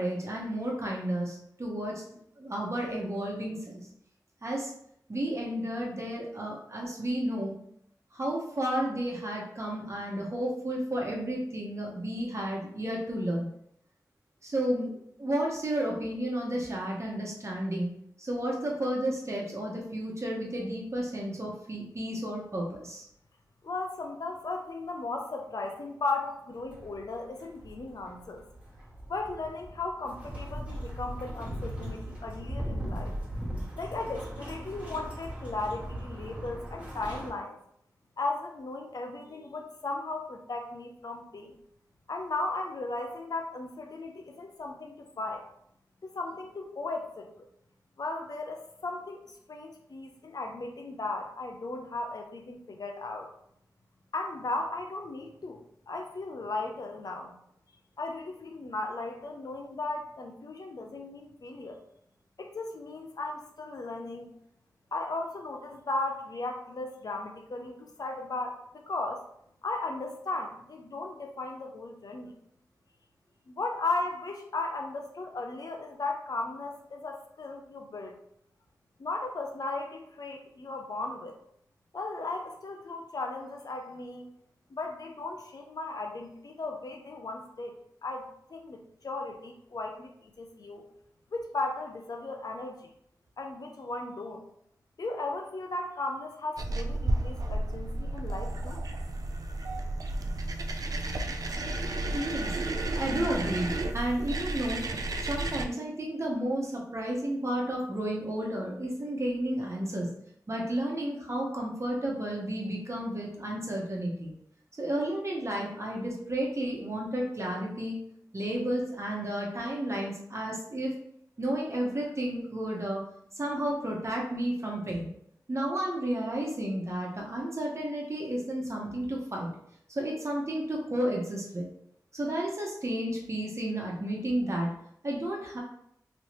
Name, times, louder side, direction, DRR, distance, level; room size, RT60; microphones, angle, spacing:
voice 1, 0.0-2.0 2.4-3.8 4.4-4.7 5.1-7.5 8.1-13.5 14.4-14.9 15.2-23.0 102.1-102.5 102.9-104.8 105.2-110.1 110.5-114.3 114.8-118.0 118.3-120.9 121.4-123.0 123.3-125.1 125.5-129.5 129.9-131.7 132.1-134.7 135.0-135.6, right 1 dB, 45° right, -2 dB, 1.0 m, -32 dB
voice 2, 23.6-28.4 29.1-33.2 33.8-37.6 38.2-41.6 42.1-45.4 46.0-47.5 48.0-53.3 54.1-57.3 58.0-61.8 62.4-64.3 64.9-69.3 69.6-72.3 73.5-78.1 79.0-81.4 81.9-84.3 84.7-90.9 91.3-92.9 93.4-94.4 95.0-98.9, left 2 dB, 70° left, 3 dB, 0.6 m, -36 dB
sound 1, 26.7-37.3, equal, 20° right, 1.2 m, -38 dB
sound 2, 96.6-105.7, right 2 dB, 65° right, 0.4 m, -32 dB
3.1 x 2.8 x 3.1 m, 0.72 s
cardioid pair, 45°, 7 cm